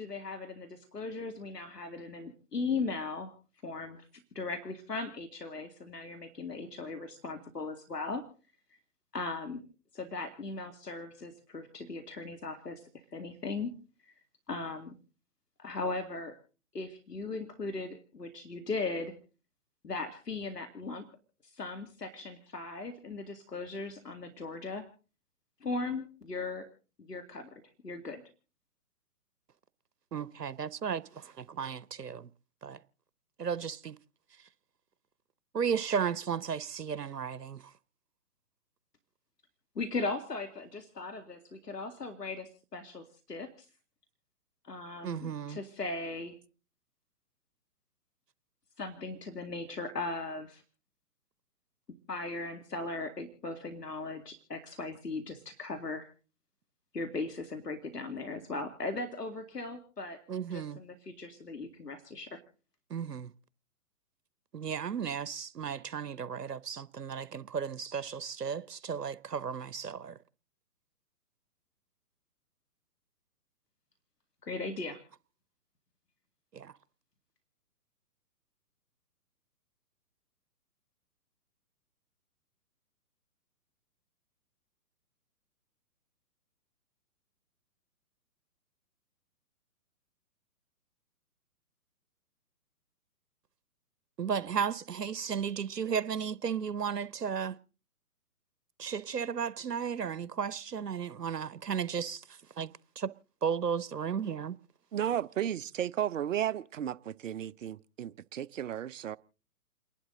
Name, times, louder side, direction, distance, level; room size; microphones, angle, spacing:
voice 1, 0.0-3.3 3.6-4.0 4.3-8.2 9.1-9.6 9.9-12.8 13.1-13.7 14.5-14.9 15.6-16.3 16.7-19.1 19.8-21.0 21.4-24.8 25.6-26.6 27.0-27.5 27.8-28.2 39.8-43.7 44.6-46.3 48.8-50.6 52.1-56.1 56.9-60.2 60.5-62.4 74.4-75.0, left 3 dB, 90° left, 2.4 m, -38 dB
voice 2, 30.1-32.3 32.6-32.8 33.4-34.0 35.5-37.6 45.0-45.6 60.3-60.8 62.9-63.3 64.5-70.2 76.5-76.7 94.2-97.6 98.8-102.2 102.6-103.1 103.4-104.5, right 7 dB, 85° right, 0.9 m, -34 dB
voice 3, 104.9-109.2, right 10 dB, 55° right, 0.7 m, -34 dB
29.0 x 11.5 x 3.9 m
figure-of-eight pair, 135°, 47 cm